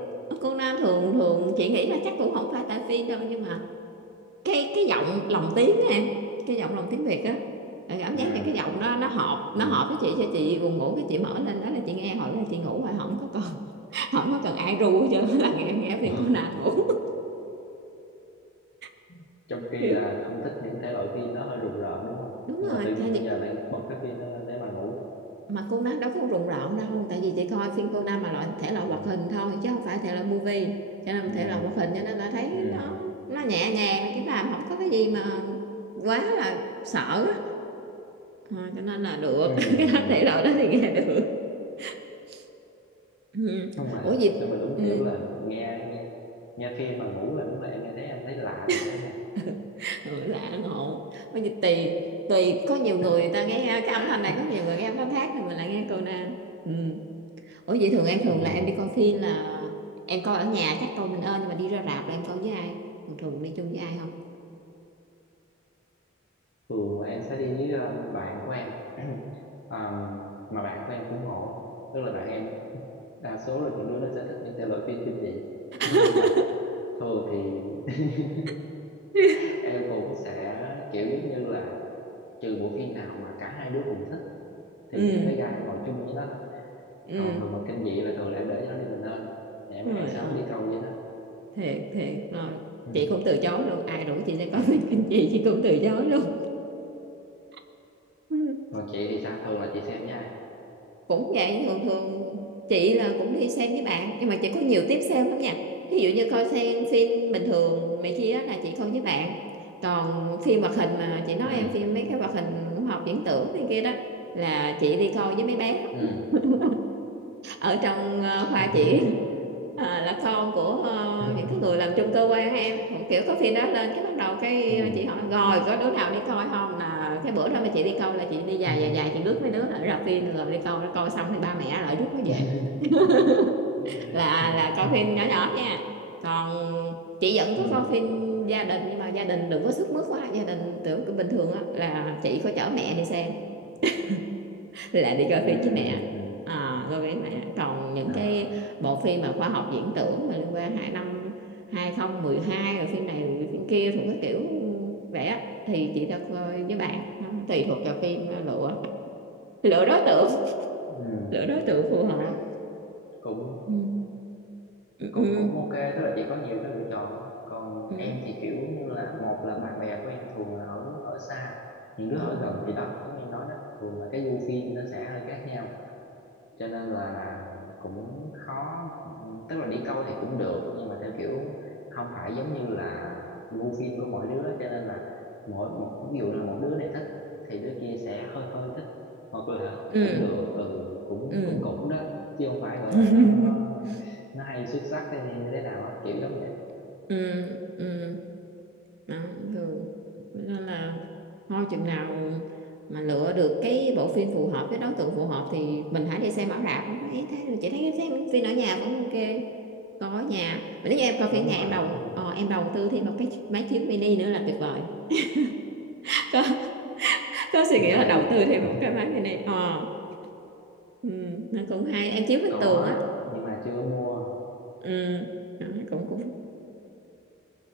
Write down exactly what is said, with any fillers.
Con Nam thường thường chị nghĩ là chắc cũng không phải tại Phi đâu, nhưng mà cái cái giọng lồng tiếng á em, cái giọng lồng tiếng Việt á, cảm giác là cái giọng nó nó hợp nó hợp với chị, cho chị buồn ngủ cái chị mở lên đó là chị nghe, hồi là chị ngủ mà không có cần không có cần ai ru cho là nghe nghe phim con Nam ngủ. Trong khi là không thích những thể loại phim nó hơi rùng rợn đúng không? Đúng rồi, tại vì giờ lại bật cái phim để mà ngủ. Mà cô Nam đâu có rùng rợn đâu, tại vì chị coi phim cô Nam mà loại thể loại hoạt hình thôi chứ không phải thể loại movie, cho nên thể loại hoạt hình cho nên là thấy ừ. nó nó nhẹ nhàng, cái làm không có cái gì mà quá là sợ á, à, cho nên là được ừ. cái thể loại đó thì nghe được. ừ. Không mà ủa gì mình đúng kiểu ừ. là nghe, nghe nghe phim mà ngủ là lúc này em nghe thấy em thấy lạ ừ, lạ ngộ. Bởi vì tùy tùy có nhiều người ta nghe cái âm thanh này, có nhiều người nghe âm thanh khác thì mình lại nghe cô Nam. ừ. Ủa vậy thường em thường là em đi coi phim là em coi ở nhà chắc coi mình ơn, nhưng mà đi ra rạp là em coi với ai? Thường thường đi chung với ai không? Thường em sẽ đi với bạn của em à, mà bạn của em cũng ngộ, tức là bạn em đa số là những đứa nó sẽ thích những thể loại phim kinh dị. Thường thì em cũng sẽ kiểu như là trừ bộ phim nào mà cả hai đứa cùng thích thì ừ. mấy gái ngồi chung với nó. ừ. Còn mà kinh dị là thường là em để cho nó đi mình lên để em ừ. sớm đi câu với nó. Thiệt thiệt rồi ừ. chị cũng từ chối luôn, ai rủ chị sẽ có phim kinh dị chị cũng từ chối luôn. Còn chị thì sao, thường là chị xem với ai? Cũng vậy, thường thường chị là cũng đi xem với bạn, nhưng mà chị có nhiều tiếp xem lắm nha. Ví dụ như coi xem phim bình thường mày chia là chị coi với bạn, còn phim hoạt hình mà chị nói em, phim mấy cái hoạt hình khoa học viễn tưởng này kia đó là chị đi coi với mấy bé. ừ. Ở trong khoa chị à, là con của uh, những cái người làm chung cơ quan em, cũng kiểu có phim đó lên cái bắt đầu cái chị hỏi rồi có đứa nào đi coi không, là cái bữa đó mà chị đi coi là chị đi dài dài dài chị rước mấy đứa lại ra phim rồi đi coi, coi xong thì ba mẹ lại rước nó về. là là coi phim nhỏ nhỏ nha. Còn chị vẫn có coi phim gia đình, nhưng mà gia đình đừng có sức mướt quá, gia đình tưởng bình thường á là chị có chở mẹ đi xem. Là đi coi phim với mẹ, à, coi với mẹ. Còn những cái bộ phim mà khoa học viễn tưởng mà liên quan hai năm hai không một hai rồi phim này rồi phim kia thuộc cái kiểu vẽ thì chị đã coi với bạn, tùy thuộc vào phim lựa lựa đối tượng, ừ. lựa đối tượng phù hợp. Cũng ừ. cũng, ừ. cũng ok, tức là chị có nhiều cái lựa chọn. Còn ừ. em thì kiểu như là một là bạn bè của em thường là ở ở xa, những đứa ở gần thì đó cũng em nói đó, thường là cái gu phim nó sẽ hơi khác nhau, cho nên là cũng khó. Tức là đi câu thì cũng được, nhưng mà theo kiểu không phải giống như là gu phim của mỗi đứa, cho nên là mỗi một ví dụ là một đứa này thích thì đứa kia sẽ hơi hơi thích, hoặc là ừ. cũng được, ừ, cũng ừ. cũng cũng đó, chứ không phải là nó, nó hay xuất sắc hay như thế nào kiểu giống vậy. ừ ừ đó, được. Nên là thôi chừng nào mà lựa được cái bộ phim phù hợp với đối tượng phù hợp thì mình hãy đi xem ở rạp. Không phải thế rồi chị thấy xem phim ở nhà cũng ok, có ở nhà. Mà nếu như em coi phim nhà em đầu ờ, em đầu tư thêm một cái máy chiếu mini nữa là tuyệt vời. có có suy nghĩ là đầu tư thêm một cái máy mini ờ ừ, nó cũng hay, em chiếu với tường á nhưng mà chưa mua. ừ cũng cũng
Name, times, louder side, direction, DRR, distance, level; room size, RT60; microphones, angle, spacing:
voice 1, 0.3-3.6 4.4-6.1 6.5-7.4 7.9-13.6 13.9-17.0 19.8-20.1 22.5-23.2 25.5-30.8 31.1-35.6 36.0-37.4 38.5-41.3 41.8-42.0 42.3-42.4 43.3-43.7 44.0-44.4 44.8-45.0 48.7-48.9 49.4-52.0 52.3-56.3 56.7-57.0 57.7-59.7 60.1-62.8 63.1-64.2 75.8-76.5 78.5-78.6 79.1-79.4 84.9-85.4 87.1-87.5 89.8-90.4 91.6-92.6 92.9-96.4 98.3-98.6 101.1-102.4 102.7-105.6 105.9-109.4 109.8-114.0 114.3-116.8 117.4-119.2 119.8-132.5 132.8-133.6 133.9-135.8 136.2-143.4 143.8-144.3 144.7-146.0 146.5-151.4 151.7-158.8 159.6-160.5 161.3-162.4 163.7-163.9 165.0-165.5 167.9-168.2 172.2-172.5 189.9-190.2 191.3-191.6 192.9-193.6 197.1-198.2 199.1-199.9 200.3-201.0 201.5-202.5 202.9-209.4 210.0-215.6 216.0-216.7 217.0-219.9 221.0-223.0 224.8-225.3 225.6-226.3, right 3 dB, 55° right, 8 dB, 0.6 m, -25 dB
voice 2, 8.1-8.5 9.6-9.8 16.0-16.2 19.1-19.2 19.5-22.3 22.6-25.0 28.9-29.0 31.3-31.7 32.5-33.0 39.4-40.2 43.8-44.1 44.4-46.1 46.6-49.1 53.0-53.1 53.9-54.9 58.3-58.7 66.7-69.2 69.7-71.6 71.9-72.6 73.2-75.4 75.8-76.3 76.9-78.5 79.2-81.9 82.4-84.2 84.9-86.4 87.2-89.3 89.7-90.9 92.9-93.1 94.5-94.7 98.7-100.3 111.4-111.8 115.9-116.3 118.3-119.2 121.2-121.6 122.6-122.8 124.7-125.0 128.7-129.0 132.3-132.7 133.9-135.1 137.6-137.8 145.4-146.4 148.1-148.4 160.9-161.4 162.2-162.3 163.2-163.6 165.0-171.5 172.0-175.7 176.5-185.0 185.5-187.1 187.4-188.9 189.3-192.1 192.4-196.5 211.3-212.2 217.8-218.3 218.6-218.7 222.5-224.3, equal, 60° left, 0 dB, 1.0 m, -32 dB
20.5 x 7.6 x 5.8 m, 3.0 s
head